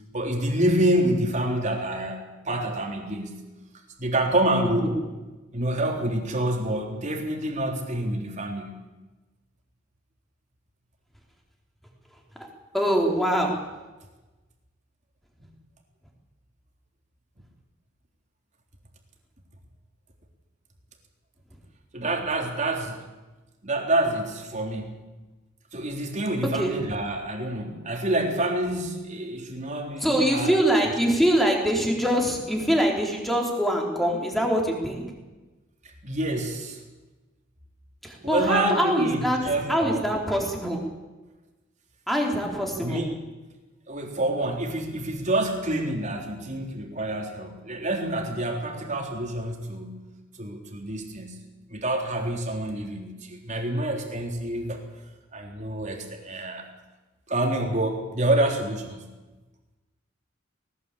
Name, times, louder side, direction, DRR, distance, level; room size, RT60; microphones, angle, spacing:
voice 1, 0.1-3.4 4.0-4.9 5.5-8.7 21.9-23.1 23.6-24.9 25.7-30.5 30.8-30.9 36.0-36.8 38.2-40.0 42.8-43.2 43.9-50.0 50.4-51.4 51.7-54.9 55.3-56.7 57.3-59.1, right 1 dB, 35° right, 2 dB, 3.7 m, -27 dB
voice 2, 12.7-13.6 26.5-26.8 30.0-35.0 38.0-40.8 42.1-43.0, equal, ahead, 0 dB, 4.0 m, -24 dB
19.5 x 19.5 x 8.5 m, 1.2 s
head